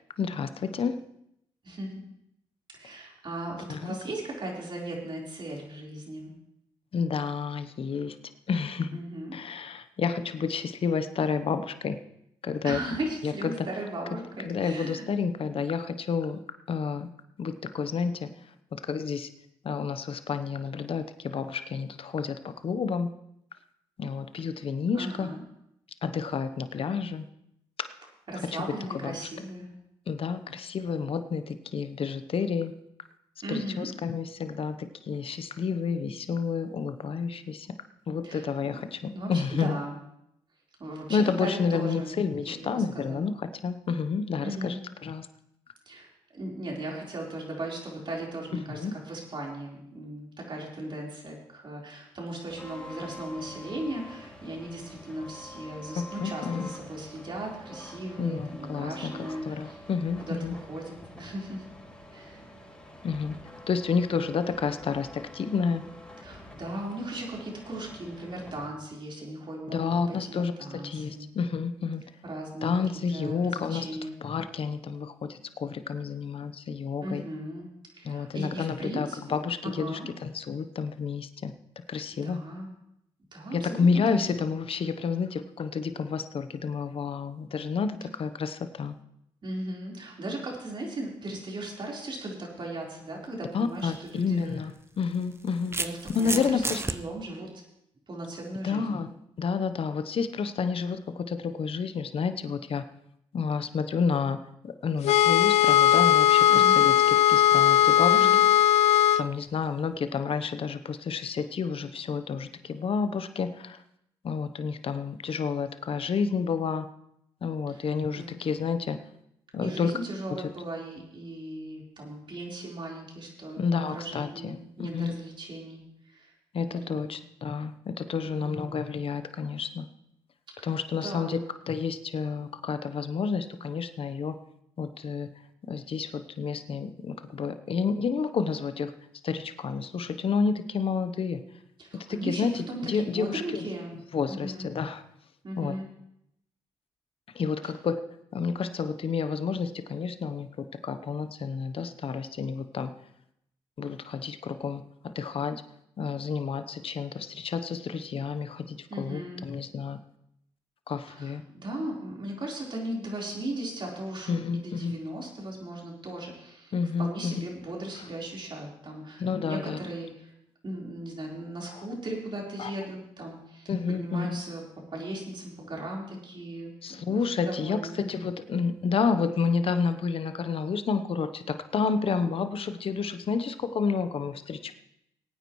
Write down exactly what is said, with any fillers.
Здравствуйте. А вот у вас Так. есть какая-то заветная цель в жизни? Да, есть. Мгм. Я хочу быть счастливой старой бабушкой. Когда я я Счастливой когда старой к бабушкой. когда я буду старенькая, да, я хочу, а, быть такой, знаете, вот как здесь, а, у нас в Испании я наблюдаю такие бабушки, они тут ходят по клубам, вот, пьют винишко, Ага. отдыхают на пляже. Хочу быть Расслабленные, такой бабушкой. красивые. Да, красивые, модные такие, в бижутерии, с Мгм. прическами всегда такие счастливые, веселые, улыбающиеся. Вот этого я М, хочу. ну, вообще, да. В Ну, вообще это больше, Наталья наверное, не тоже, цель, м, я мечта, бы наверное. сказала. Ну, хотя. Мгм. Да, Мгм. расскажите, пожалуйста. Н нет, я хотела тоже добавить, что в Италии тоже, мне кажется, Мгм. как в Испании, м, такая же тенденция к тому, что очень много возрастного населения, и они действительно все зас ну, Мгм. часто за Мгм. собой следят, красивые, Ну, там, классно, как накрашенные, здорово. Мгм. куда-то Мгм. выходят. Мгм. То есть у них тоже, да, такая старость активная? Да, у них еще какие-то кружки, например, танцы есть, они ходят много Да, у нас пойти на тоже, кстати, танцы, есть. Мгм. Мгм. разные Танцы, какие-то йога. У нас тут в развлечения. парке они там выходят с ковриками, занимаются йогой. Мгм. Вот, И, и иногда в наблюдаю, как принципе, бабушки, ага, дедушки танцуют там вместе. Так красиво. да, да, Я так абсолютно умиляюсь точно. этому вообще. Я прям, знаете, в каком-то диком восторге. Думаю, вау, это же надо такая красота. Мгм. Даже как-то, знаете, перестаешь старости, что ли, так бояться, да, когда Да, понимаешь, что люди именно. Мгм, мгм. даже в Ну, таком наверное, возрасте просто пожилом живут полноценную жизнь. да, да-да-да. Вот здесь просто они живут какой-то другой жизнью. Знаете, вот я, а, смотрю на, э, ну, на свою страну, да, ну, вообще Мгм. постсоветские такие страны, где бабушки, там, не знаю, многие там раньше даже после шестидесяти уже все это уже такие бабушки. Вот, у них там тяжелая такая жизнь была. Вот, и они уже Ну, такие, знаете, э, и жизнь только тяжелая ходят. была, и, и там пенсии маленькие, что Да, кстати. рожений, нет Мгм. развлечений. Это Поэтому, точно, да. Это тоже на многое влияет, конечно. Потому что на самом деле, да. когда есть э, какая-то возможность, то, конечно, ее вот э, здесь вот местные, м, как бы, я, не- я не могу назвать их старичками. Слушайте, ну они такие молодые. Это Они такие, еще знаете, потом де- такие девушки в бодренькие. в возрасте, Мгм. да. Вот. Мгм. И вот как бы, а, мне кажется, вот имея возможности, конечно, у них вот такая полноценная, да, старость. Они вот там будут ходить кругом, отдыхать, э, заниматься чем-то, встречаться с друзьями, ходить в клуб, Мгм. там, не знаю, в кафе. Да, м, мне кажется, вот они до восьмидесяти, а то уж и Мгм, до мгм, девяноста, возможно, тоже мгм, вполне мгм. себе бодро себя ощущают. Там Ну да, да. некоторые, н- не знаю, на скутере куда-то едут, там Мгм, мгм. поднимаются по, по лестницам, по горам такие, м, Слушайте, я, довольные. кстати, вот, м, да, вот мы недавно были на горнолыжном курорте, так там прям бабушек, дедушек, знаете, сколько много мы встречали.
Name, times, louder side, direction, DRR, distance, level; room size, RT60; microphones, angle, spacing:
voice 1, 0.2-0.9 3.7-3.8 6.9-8.1 8.5-9.0 9.3-12.0 12.4-12.8 13.6-13.7 14.5-16.4 16.7-17.1 17.4-18.3 18.9-19.3 19.6-22.4 22.6-23.1 24.0-25.3 26.0-27.3 29.0-29.2 30.1-32.7 33.5-34.7 35.1-37.7 38.1-39.8 41.1-43.3 43.6-44.7 45.0-45.3 48.8-48.9 56.2-56.7 58.2-59.1 59.5-60.5 63.0-63.4 63.7-65.1 65.3-65.8 69.7-70.5 70.8-72.0 72.6-73.9 74.2-75.3 75.6-77.2 78.0-81.5 81.9-82.4 83.5-87.9 88.2-88.9 93.5-94.7 95.0-95.8 96.1-96.8 98.6-101.0 101.3-102.8 103.3-104.4 104.6-106.5 106.8-106.9 107.3-108.1 109.2-113.8 114.2-116.9 117.4-119.0 119.5-119.9 123.6-125.1 126.5-129.9 130.6-131.4 131.7-134.3 134.8-135.3 135.7-138.9 139.2-141.4 142.3-142.5 142.9-143.6 144.1-145.0 145.6-145.7 147.4-148.0 148.3-150.5 150.8-152.9 153.8-154.8 155.1-155.6 156.0-160.0 160.9-161.4 164.3-164.9 166.7-167.4 169.2-169.8 172.6-172.7 173.7-174.4 176.8-177.8 178.1-184.7, left 5 dB, 55° left, 11 dB, 1.0 m, -30 dB
voice 2, 1.6-2.0 2.7-6.3 8.9-9.4 12.6-15.1 24.9-25.4 28.3-29.7 33.4-33.9 38.2-38.8 39.1-39.9 40.8-43.2 44.4-44.8 45.9-59.8 60.2-61.6 62.1-62.4 66.2-71.3 72.2-72.7 73.1-74.2 77.0-77.7 77.9-79.2 79.6-80.1 82.1-82.7 83.3-84.4 89.4-94.6 95.7-97.6 98.1-99.0 106.5-106.8 108.1-108.4 117.7-117.9 118.1-118.3 119.6-127.1 128.2-128.7 130.6-131.4 141.8-143.9 144.3-144.7 145.4-145.9 147.6-147.8 158.9-159.4 161.1-170.3 170.6-174.6 174.9-178.1, right 1 dB, 45° right, -2 dB, 4.3 m, -37 dB
sound 1, 52.5-68.7, left 1 dB, 10° left, 5.0 m, -46 dB
sound 2, 93.8-93.9 95.0-97.0, right 3 dB, 20° right, 0.7 m, -32 dB
sound 3, 105.0-109.3, left 11 dB, 80° left, 0.5 m, -19 dB
20.5 x 9.2 x 3.2 m, 0.79 s
supercardioid pair, 60°, 11 cm